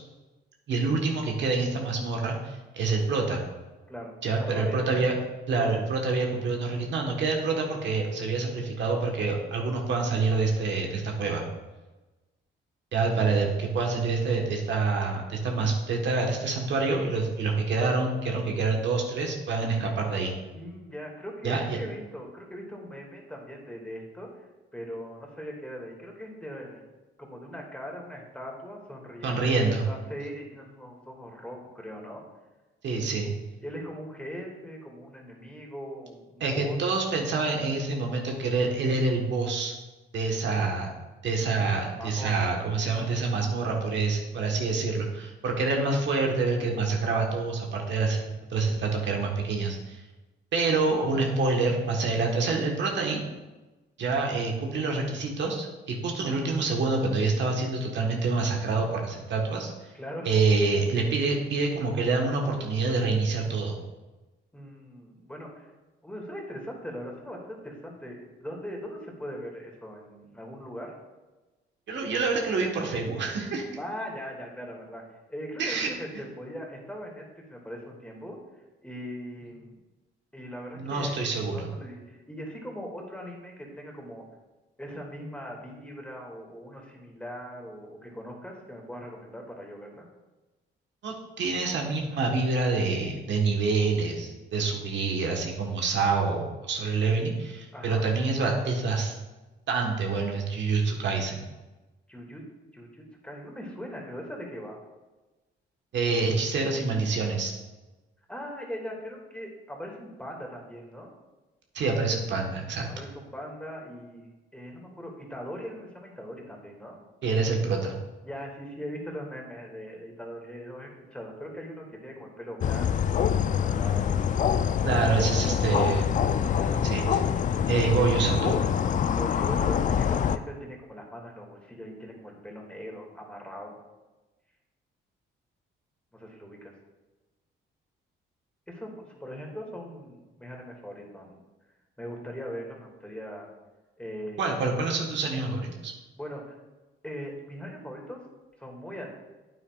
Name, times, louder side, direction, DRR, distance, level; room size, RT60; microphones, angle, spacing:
voice 1, 0.7-3.4 4.2-5.1 5.5-11.4 12.9-20.3 21.4-21.8 29.2-29.9 32.8-33.3 36.4-39.7 40.1-40.9 41.2-48.2 48.5-50.0 50.5-53.2 54.0-59.7 60.2-63.8 71.9-73.6 75.6-75.9 80.7-81.7 91.0-99.1 99.7-101.4 105.9-107.5 111.7-112.9 117.2-117.9 124.8-126.1 126.8-127.2 127.7-128.6 144.4-145.9, right 4 dB, 65° right, 1 dB, 1.4 m, -27 dB
voice 2, 3.9-5.0 20.5-24.3 24.7-26.8 27.2-32.2 33.6-36.8 42.0-42.5 59.9-60.4 64.5-65.7 66.0-71.0 73.8-78.4 78.8-79.7 80.3-84.2 84.8-90.1 97.7-98.1 102.1-102.4 102.7-104.8 108.3-111.1 112.9-117.0 118.2-124.2 124.9-125.9 126.3-126.9 129.1-133.8 136.1-136.7 138.7-141.4 142.0-143.5 144.0-144.6 146.2-146.6 147.0-148.2 148.6-149.1, equal, 5° left, -1 dB, 2.1 m, -40 dB
sound 1, 122.6-130.4, left 8 dB, 40° left, 0.4 m, -25 dB
9.1 x 8.8 x 2.4 m, 1.1 s
cardioid pair, 90°, 20 cm